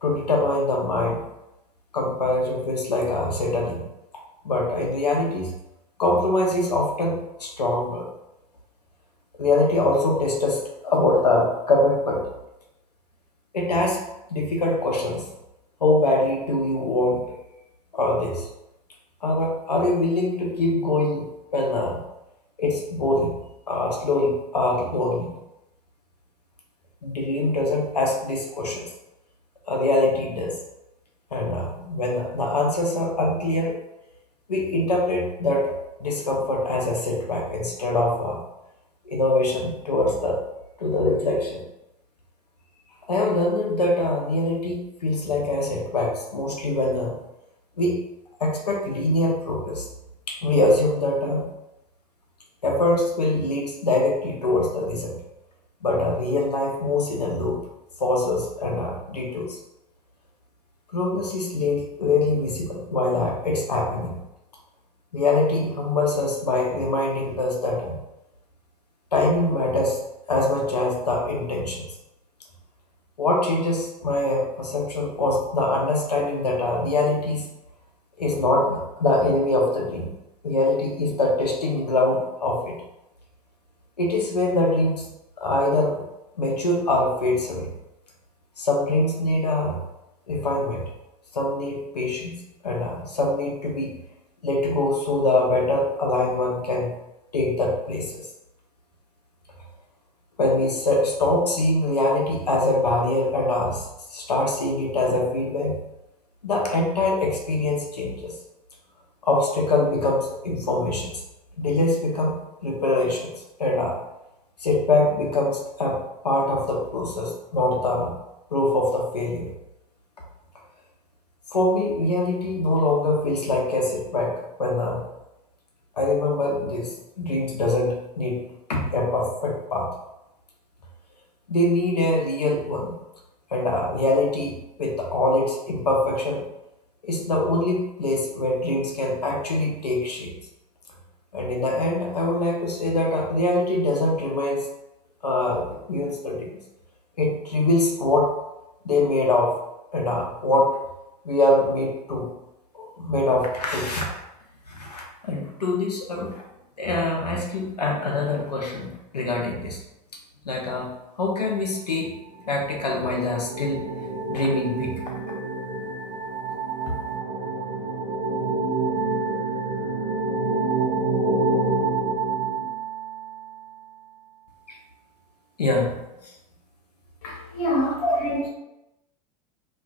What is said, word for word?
to determine the mind comparison feels like a settling. But in reality, compromise is often stronger. Reality also tests us about the commitment. It asks difficult questions. How badly do you want all this? Are, are you willing to keep going when uh, it's boring, uh, slowly, or lonely? Dream doesn't ask these questions. Uh, reality does. And uh, when the answers are unclear, we interpret that discomfort as a setback instead of uh, innovation towards the to the reflection. I have learned that uh, reality feels like a setbacks mostly when uh, we expect linear progress. We assume that uh, efforts will lead directly towards the result, but uh, real life moves in a loop, forces, and uh, detours. Progress is la- rarely visible while uh, it's happening. Reality humbles us by reminding us that uh, timing matters as much as the intentions. What changes my uh, perception was the understanding that uh, reality is is not the enemy of the dream. Reality is the testing ground of it. It is where the dreams either mature or fades away. Some dreams need a refinement, some need patience, and uh, some need to be let go so the better aligned one can take that places. When we set, stop seeing reality as a barrier and uh, start seeing it as a feedback, the entire experience changes. Obstacle becomes informations, delays become preparations, and uh, setback becomes a part of the process, not the proof of the failure. For me, reality no longer feels like a setback when uh, I remember this dreams doesn't need a perfect path. They need a real one, and uh, reality, with all its imperfection, is the only place where dreams can actually take shape. And in the end, I would like to say that uh, reality doesn't remind uh, reveals the dreams. It reveals what they made of and uh, what we are made to made of. To. And to this, I would uh, ask you an- another question regarding this. Like, uh, how can we stay practical while uh, still dreaming big? Yeah, Yeah, and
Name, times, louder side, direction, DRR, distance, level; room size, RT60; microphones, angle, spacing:
voice 1, 0.0-1.2 1.9-3.8 4.4-5.5 6.0-8.1 9.4-12.2 13.5-14.0 14.3-15.2 15.8-17.2 17.9-18.5 19.2-21.2 21.5-22.0 22.6-23.4 23.7-25.4 27.0-28.9 29.7-30.6 31.3-33.8 34.5-35.7 36.0-38.4 39.1-40.4 40.8-41.6 43.1-47.2 47.8-47.9 48.4-49.9 50.3-51.5 52.6-55.2 55.8-57.6 58.0-59.6 60.9-64.2 65.1-68.0 69.1-70.0 70.3-71.9 73.2-77.5 78.2-80.1 80.4-82.7 84.0-85.1 85.4-86.0 86.4-87.7 88.6-89.8 90.3-90.9 91.3-92.3 92.6-93.9 94.4-96.9 97.3-98.3 100.4-105.8 106.4-108.3 109.2-111.2 111.6-112.3 112.6-113.3 113.6-114.0 114.6-116.0 116.2-118.1 118.5-119.5 121.5-124.3 124.6-125.0 126.0-128.4 128.7-129.9 131.5-132.9 133.5-134.5 134.8-136.4 137.0-140.3 141.3-144.7 145.2-146.5 147.2-148.3 148.8-149.6 149.9-150.7 151.2-152.3 152.7-154.1 154.7-156.4 156.8-159.8 160.4-160.9 161.2-162.1 162.4-163.9 164.3-164.9 174.7-174.8 175.6-176.3 178.0-178.2, left 2 dB, 90° left, 0 dB, 0.5 m, -23 dB
sound 1, 162.5-173.3, right 3 dB, 75° right, 0.7 m, -27 dB
voice 2, 177.2-178.5, equal, 60° left, -3 dB, 1.0 m, -27 dB
2.3 x 2.3 x 2.3 m, 0.90 s
figure-of-eight pair, 85°, 20 cm